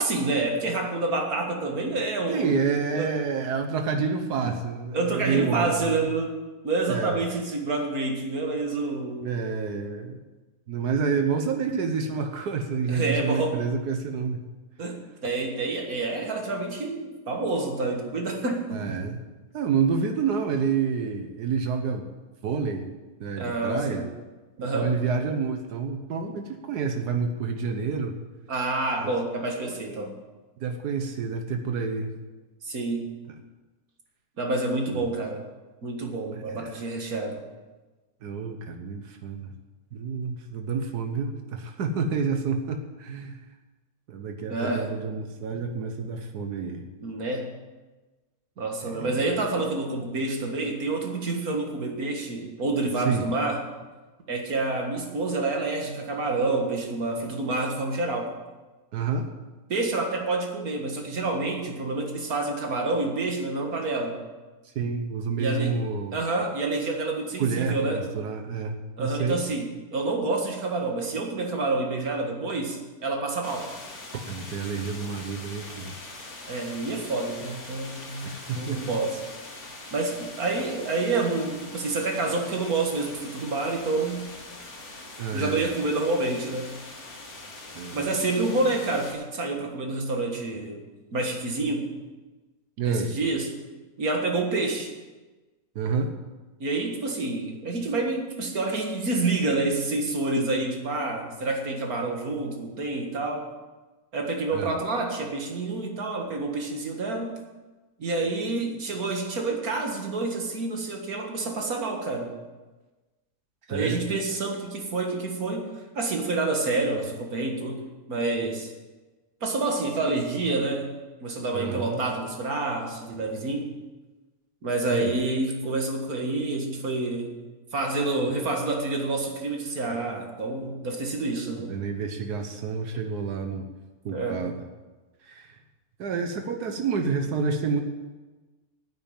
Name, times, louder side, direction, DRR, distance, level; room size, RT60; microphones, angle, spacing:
voice 1, 0.0-2.6 3.0-3.1 4.9-6.4 6.6-9.4 12.9-13.6 14.8-18.8 23.4-24.1 24.6-24.9 28.5-30.2 32.6-33.1 34.4-35.4 35.8-37.4 44.5-44.9 47.0-47.5 48.6-53.6 54.3-58.3 59.7-64.2 65.4-65.8 66.1-68.0 69.0-73.7 76.5-79.2 79.9-84.3 85.3-86.8 87.9-90.8 91.1-91.9 92.9-93.5 94.0-94.9 96.6-103.5 104.1-107.3 108.0-112.3 113.7-117.8 118.1-118.7 119.4-123.7 124.6-127.4 127.7-131.7 134.1-134.4, right 3 dB, 65° right, 2 dB, 2.2 m, -28 dB
voice 2, 2.3-6.1 6.8-7.3 9.2-10.2 10.7-14.4 18.7-19.2 19.5-22.1 22.4-22.9 23.2-24.1 24.6-28.2 29.0-29.1 29.6-30.1 30.6-32.2 34.9-35.1 36.3-36.7 38.2-39.5 39.9-43.4 44.1-46.8 48.8-49.3 53.0-53.3 58.9-59.3 64.6-66.2 67.4-69.4 74.2-75.9 78.2-78.9 85.2-85.6 87.3-87.4 87.7-88.1 88.5-88.7 92.8-93.1 95.7-96.2 104.5-104.8 113.7-114.0 121.5-122.0 124.9-125.1 131.6-133.7 134.0-134.6 135.2-135.6 136.0-137.8, right 5 dB, 80° right, 5 dB, 1.5 m, -29 dB
sound 1, 73.4-89.1, left 2 dB, 65° left, 2.5 m, -42 dB
9.5 x 8.5 x 8.8 m, 1.2 s
omnidirectional pair, 1.7 m